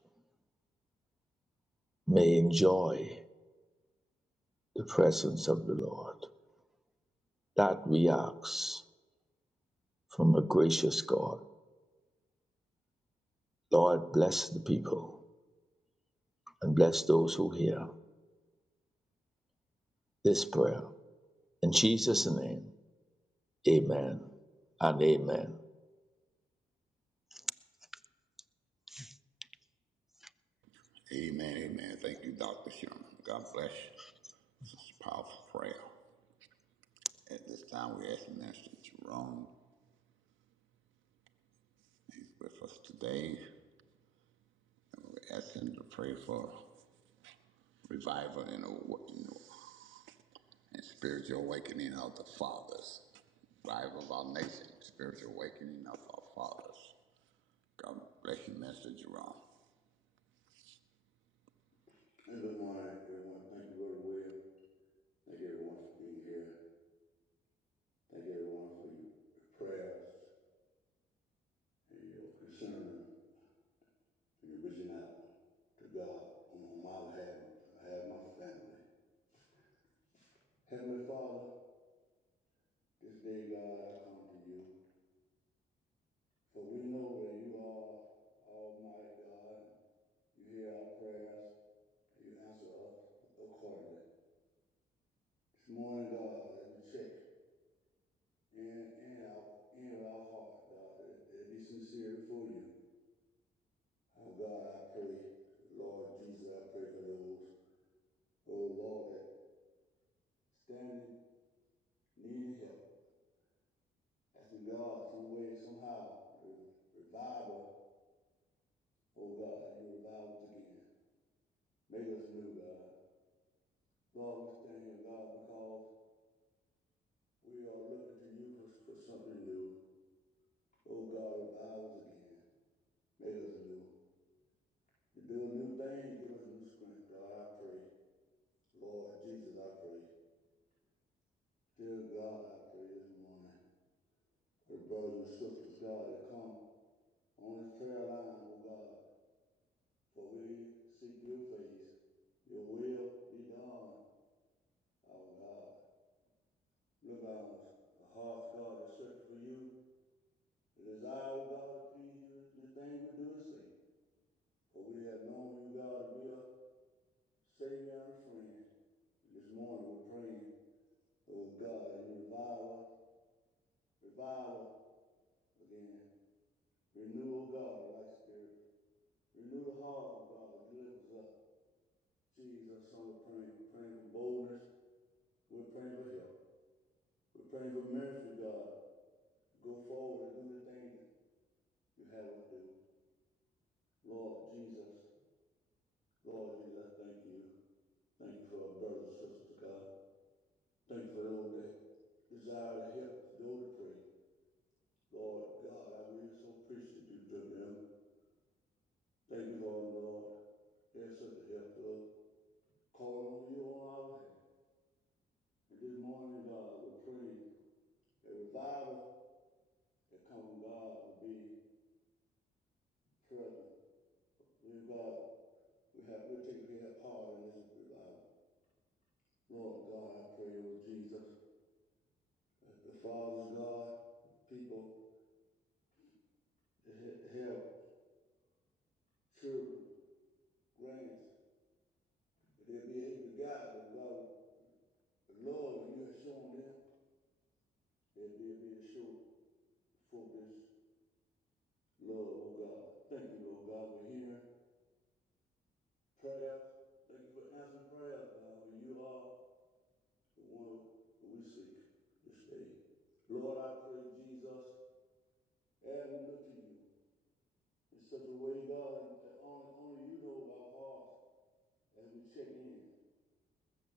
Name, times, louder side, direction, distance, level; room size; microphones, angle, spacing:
voice 1, 2.1-3.2 4.8-6.3 7.6-8.8 10.1-11.4 13.7-15.2 16.6-17.9 20.2-20.9 21.6-22.7 23.6-24.3 24.8-25.6 28.9-29.1, equal, ahead, 0.6 m, -29 dB
voice 2, 30.7-33.9 34.6-36.0 37.3-39.5 42.1-43.5 44.9-46.7 47.2-47.4 47.8-50.2 50.7-53.2 53.6-56.9 57.8-59.4 60.5-60.8, right 12 dB, 75° right, 0.7 m, -43 dB
voice 3, 62.3-64.3 65.3-66.5 68.1-69.0 69.3-70.3 71.9-73.0 73.3-73.4 74.4-75.1 75.8-78.8 79.3-79.7 80.1-80.3 80.7-81.5 83.0-84.7 86.5-88.0 88.4-89.7 90.3-91.5 92.1-94.0 95.5-97.2 98.5-99.5 99.7-102.7 104.1-105.2 105.6-107.5 108.4-109.2 110.7-111.1 112.2-112.7 114.3-116.6 116.9-117.6 119.1-120.8 121.9-122.9 124.1-125.8 127.4-129.7 130.8-132.4 133.2-133.9 135.1-137.8 138.7-140.1 141.8-143.5 144.7-146.5 147.4-149.0 150.1-151.9 152.4-153.9 155.0-155.7 157.0-157.7 158.0-159.7 160.8-163.7 164.7-166.4 167.4-168.6 169.2-170.4 171.3-172.8 174.0-174.6 175.6-176.0 176.9-178.5 179.3-181.3 182.3-184.6 185.5-186.3 187.3-188.7 189.5-191.0 192.0-192.7 194.0-195.0 196.2-197.5 198.2-199.9 200.9-201.7 202.3-204.0 205.1-207.7 209.3-210.3 210.9-212.0 212.9-214.4 215.7-217.4 218.2-219.0 220.1-221.5 223.2-223.7 224.6-225.2 225.9-228.2 229.5-231.3 232.6-233.9 234.5-234.8 236.0-236.1 236.8-237.6 239.3-239.8 240.8-241.2 242.6-244.2 244.5-244.7 245.3-246.7 248.1-249.1 250.1-250.6 252.0-254.4 256.2-256.6 257.1-259.3 260.4-260.8 261.2-261.8 262.2-262.7 263.3-264.7 265.8-266.8 267.9-271.0 271.9-272.9, left 1 dB, 40° left, 4.9 m, -48 dB
20.0 x 7.6 x 7.7 m
supercardioid pair, 55°, 20 cm